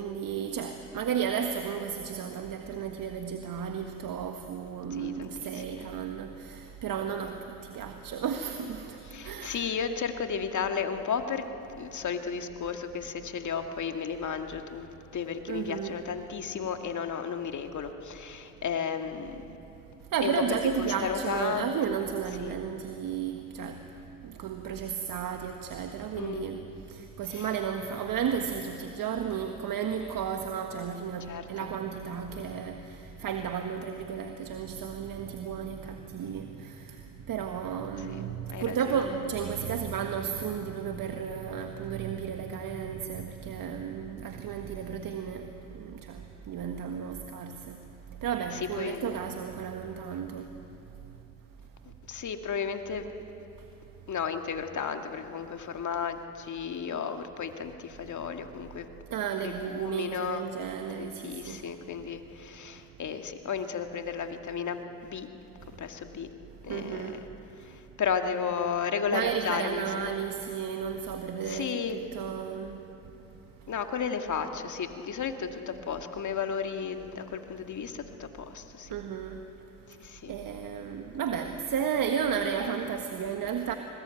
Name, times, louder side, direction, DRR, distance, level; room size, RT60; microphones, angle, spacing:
voice 1, 0.0-9.8 15.5-16.0 20.1-23.9 24.2-47.8 48.2-50.5 59.1-61.7 66.7-67.2 69.1-72.8 78.9-79.4 80.3-83.7, right 7 dB, 60° right, 6 dB, 1.6 m, -33 dB
voice 2, 5.0-5.9 9.1-11.5 11.8-14.9 15.1-19.4 20.2-20.3 20.8-21.7 22.4-22.5 26.2-26.5 27.3-27.5 31.3-31.7 38.0-38.2 38.5-39.0 48.8-49.1 52.1-53.0 54.1-58.9 59.4-60.5 61.0-65.3 65.8-66.3 66.6-67.1 67.7-70.2 71.5-72.0 73.7-78.9 80.0-80.3, left 6 dB, 50° left, 6 dB, 2.2 m, -34 dB
26.0 x 20.5 x 9.2 m, 3.0 s
supercardioid pair, 65°, 37 cm